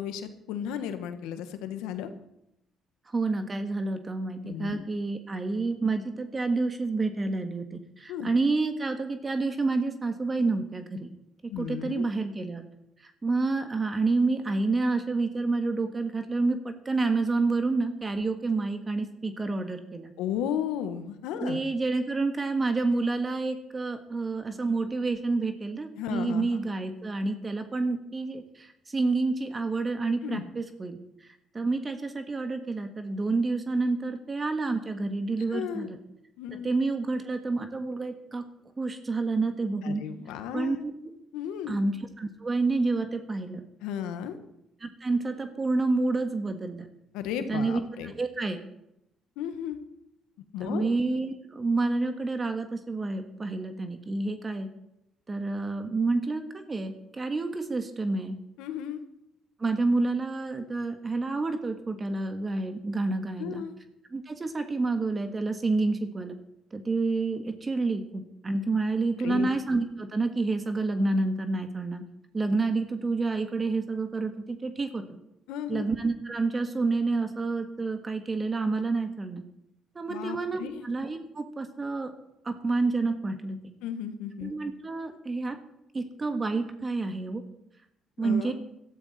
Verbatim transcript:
भविष्यात पुन्हा निर्माण केलं, जसं कधी झालं? हो ना, काय झालं होतं माहिती आहे का, हं. की आई माझी तर त्या दिवशीच भेटायला आली होती बरं. आणि काय होतं, की त्या दिवशी माझी सासूबाई नव्हत्या घरी. ते कुठेतरी हं. बाहेर गेल्या होत्या. मग अ, आणि मी आईने असे विचार माझ्या डोक्यात घातल्यावर मी पटकन Amazonवरून ना कॅरिओके माईक आणि स्पीकर ऑर्डर केला. ओह! हां. की जेणेकरून काय माझ्या मुलाला एक अ, असं मोटिव्हेशन भेटेल ना, हां, की हां, मी हां. गायचं आणि त्याला पण ती सिंगिंगची आवड आणि हं. प्रॅक्टिस होईल. तर मी त्याच्यासाठी ऑर्डर केला. तर दोन दिवसानंतर ते आलं आमच्या घरी डिलिव्हर हां. झालं. तर हं. ते मी उघडलं तर माझा मुलगा इतका खुश झाला ना ते बघून. अरे पण वाह! हं. आमच्या सासूबाईंनी जेव्हा ते पाहिलं, हां. तर त्यांचा तर पूर्ण मूडच बदलला. अरे तर त्याने बापरे! विचारलं, "हे काय आहे?" हं, हं. तर मग? मी माझ्याकडे रागात असे पाहि पाहिलं त्याने, की "हे काय आहे?" तर अ, म्हटलं, "काय आहे?" "कॅरिओके सिस्टम आहे." हं, हं. माझ्या मुलाला अ, ह्याला आवडतं छोट्याला गाय गाणं गायला. हां. तर मी त्याच्यासाठी मागवलंय त्याला सिंगिंग शिकवायला. तर ती चिडली खूप आणि ती म्हणाली, "तुला अरे! नाही सांगितलं होतं ना, की हे सगळं लग्नानंतर नाही चालणार. लग्नाआधी तू तुझ्या आईकडे हे सगळं करत होती ते ठीक होतं. हां, हां. लग्नानंतर आमच्या सुनेने असं काही केलेलं आम्हाला नाही चालणार." तर मग तेव्हा ना बापरे! मलाही खूप असं अपमानजनक वाटलं ते. हं, हं, हं, तर हं. मी म्हटलं, "ह्यात इतकं वाईट काय आहे हो?" म्हणजे हां.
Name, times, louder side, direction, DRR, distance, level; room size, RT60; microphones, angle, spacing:
voice 1, 0.0-2.1 4.4-4.8 8.1-8.3 11.5-12.0 20.2-21.6 26.0-26.5 30.2-30.4 35.5-35.9 36.4-36.7 39.8-40.8 41.3-41.8 43.8-44.4 47.1-48.1 49.4-49.8 50.5-50.9 58.6-59.0 63.4-63.7 69.2-69.5 75.5-75.9 80.1-80.8 83.8-84.5 88.2-88.5, left 9 dB, 90° left, 9 dB, 1.4 m, -34 dB
voice 2, 3.1-11.1 11.4-12.6 13.0-20.1 21.4-36.0 36.6-38.4 38.8-40.0 40.5-40.9 41.7-43.6 44.8-46.9 47.5-48.6 50.6-54.7 55.3-58.4 59.6-63.6 64.1-66.3 66.7-72.0 72.3-75.0 75.7-79.4 79.9-82.1 82.4-83.6 84.4-85.6 85.9-87.4 88.2-88.5, right 3 dB, 30° right, 7 dB, 1.6 m, -29 dB
16.5 x 13.0 x 4.3 m, 0.83 s
supercardioid pair, 75°, 0 cm